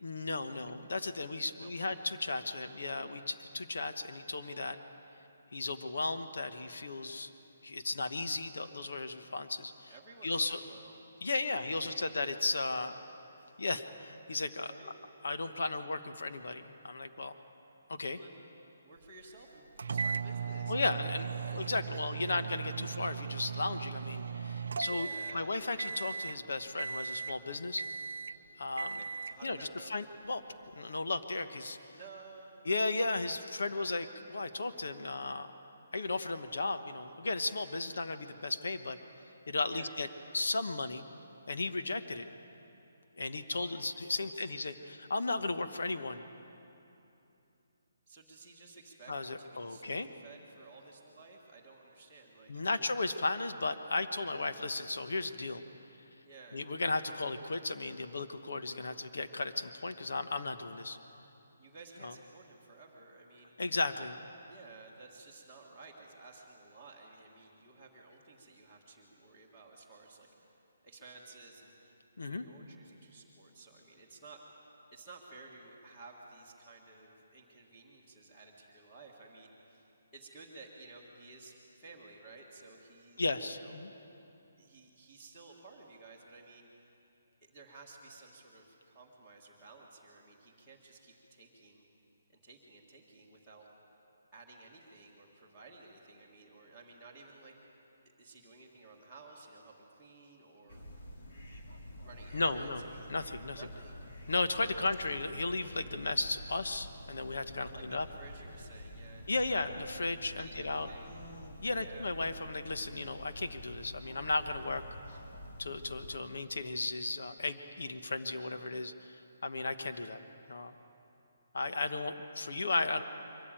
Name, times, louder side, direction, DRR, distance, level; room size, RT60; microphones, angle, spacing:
voice 1, 0.0-4.8 5.5-7.3 7.6-9.9 10.2-10.6 11.2-12.9 13.6-14.7 15.2-17.3 17.9-18.2 20.7-21.3 21.5-25.1 25.3-27.8 28.6-28.9 29.4-30.4 30.8-31.8 32.6-35.5 35.9-39.0 39.5-40.1 40.3-41.0 41.5-42.3 43.2-46.2 49.1-50.1 52.5-55.6 56.5-61.0 62.0-62.1 63.6-64.2 72.2-72.4 83.2-83.9 102.3-102.8 103.1-103.6 104.3-108.1 109.3-110.9 111.6-114.8 115.6-120.2 120.5-120.7 121.5-123.0, left 3 dB, 75° left, 8 dB, 1.2 m, -35 dB
voice 2, 1.6-2.0 9.9-11.0 11.3-12.1 13.3-13.6 14.7-14.9 18.0-18.4 18.8-21.6 21.9-22.0 24.8-25.6 28.8-29.9 31.9-32.7 33.7-34.1 39.7-39.9 43.5-43.9 44.2-44.9 48.1-49.1 49.4-52.9 56.2-56.6 61.6-63.6 64.5-70.5 70.8-83.2 83.5-83.8 84.6-86.9 87.4-91.8 92.3-93.7 94.3-97.5 98.2-101.1 101.9-103.1 103.5-104.1 104.7-104.9 107.7-109.8 110.3-111.2 111.8-112.1, right 3 dB, 5° left, -9 dB, 1.8 m, -54 dB
sound 1, 19.8-25.4 25.8-26.4 26.8-27.4 27.8-28.4 28.8-29.4, right 6 dB, 55° right, 0.5 m, -38 dB
City Park night quiet ducks Darmstadt, 100.7-116.2, equal, 40° left, 2.3 m, -49 dB
23.0 x 17.5 x 9.0 m, 2.9 s
hypercardioid pair, 180°, 0 cm